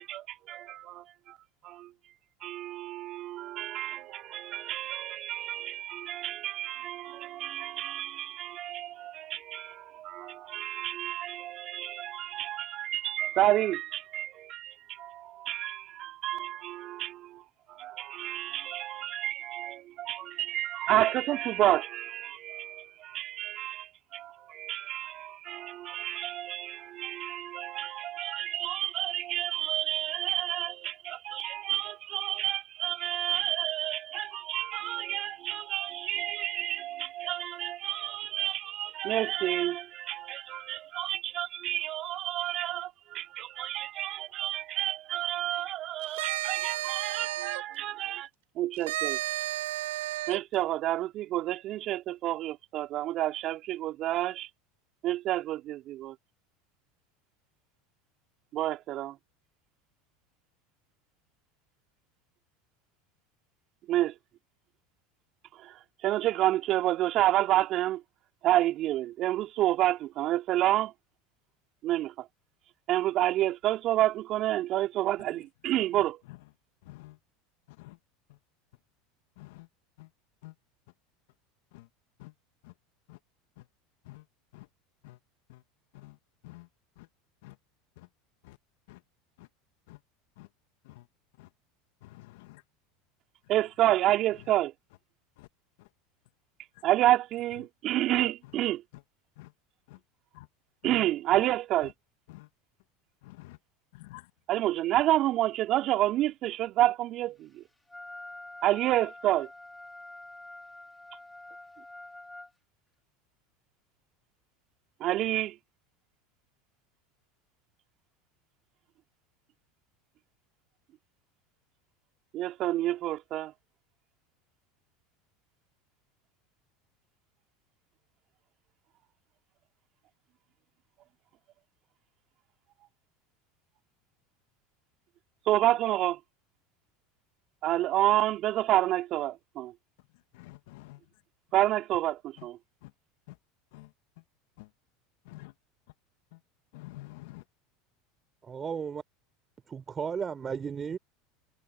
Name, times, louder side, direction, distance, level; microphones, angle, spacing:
voice 1, 0.0-1.4 1.6-1.9 2.4-48.3 48.6-49.2 50.3-54.5 55.0-56.2 58.5-59.2 63.9-64.1 65.5-68.0 68.4-70.9 71.8-72.3 72.9-76.2 93.5-94.7 96.8-98.8 100.8-101.9 104.5-107.6 108.6-109.5 115.0-115.6 122.3-123.5 135.5-136.2 137.6-139.7 141.5-142.6, right 14 dB, 50° right, 3.9 m, -29 dB
sound 1, 46.0-47.6 48.9-50.4, right 16 dB, 75° right, 4.3 m, -32 dB
Wind instrument woodwind instrument, 107.9-112.5, left 2 dB, 10° left, 3.6 m, -46 dB
voice 2, 140.5-141.0 143.7-143.9 145.3-145.5 146.7-147.4, left 20 dB, 70° left, 1.6 m, -46 dB
voice 3, 148.4-149.0 149.7-151.0, right 6 dB, 30° right, 5.1 m, -34 dB
hypercardioid pair, 90°, 0 cm